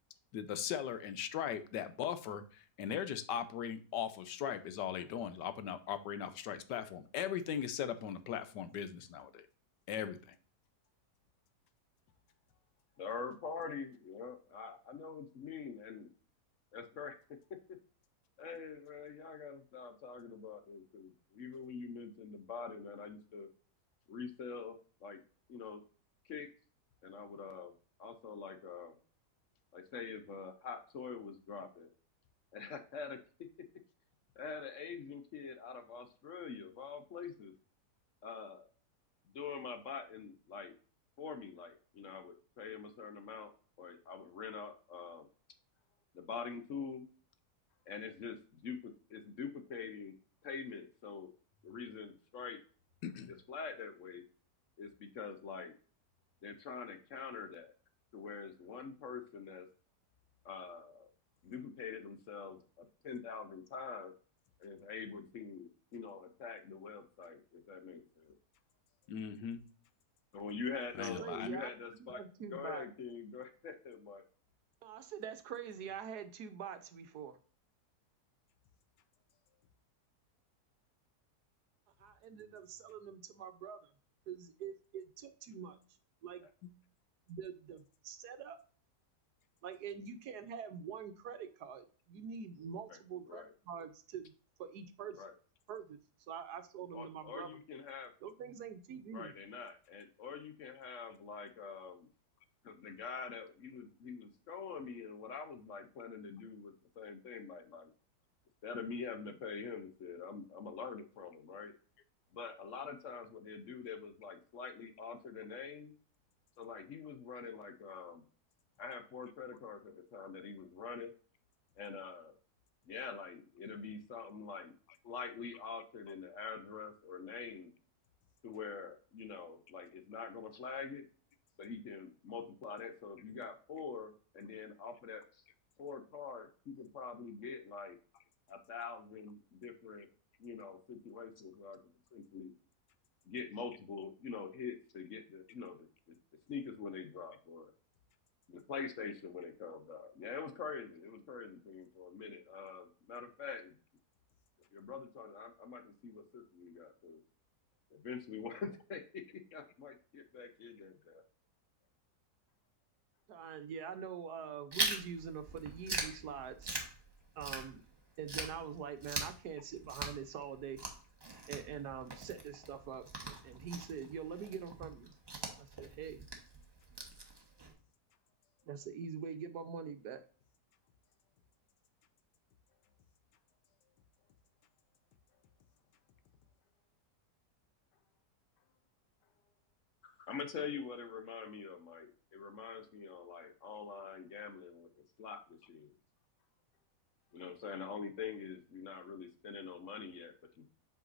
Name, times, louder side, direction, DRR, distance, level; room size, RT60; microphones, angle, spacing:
voice 1, 0.3-9.5 9.9-10.4 53.0-53.3 69.1-69.6 71.0-71.5, left 9 dB, 90° left, 11 dB, 1.3 m, -39 dB
voice 2, 13.0-16.1 16.7-17.2 17.7-17.8 18.4-23.5 24.1-24.8 25.0-25.2 25.5-25.8 26.2-26.5 27.0-29.0 29.7-31.9 32.5-33.2 34.4-37.5 38.2-38.7 39.3-40.7 41.2-43.5 43.8-45.3 46.1-47.1 47.9-50.1 50.4-51.3 51.6-52.6 53.3-54.2 54.8-55.7 56.4-57.7 58.1-59.7 60.4-61.1 61.4-64.1 64.6-68.3 70.3-74.2 92.9-93.0 93.3-93.5 95.1-95.3 96.9-98.1 99.1-102.1 102.6-107.9 108.6-111.7 112.3-115.9 116.6-118.3 118.8-121.1 121.8-122.4 122.9-124.7 125.0-127.7 128.4-131.1 131.6-135.4 135.8-138.0 138.5-140.1 140.4-141.8 142.1-142.5 143.3-146.2 146.5-147.7 148.5-153.7 154.7-157.2 157.9-161.2 190.2-195.9 197.3-200.6, left 5 dB, 60° left, 8 dB, 0.9 m, -45 dB
voice 3, 71.2-71.7 72.0-72.8 74.8-77.4 82.0-83.9 84.3-85.8 86.2-86.4 87.3-88.6 89.6-94.3 94.6-95.2 95.7-96.0 96.3-97.5 98.2-99.3 163.3-166.7 167.4-167.8 168.2-170.8 171.5-175.2 175.6-176.2 178.6-180.2, right 7 dB, 70° right, 10 dB, 1.3 m, -45 dB
Chewing mastication, 164.7-168.0 168.3-177.7, right 2 dB, 20° right, 0.8 m, -42 dB
7.8 x 5.1 x 2.5 m, 0.40 s
omnidirectional pair, 1.8 m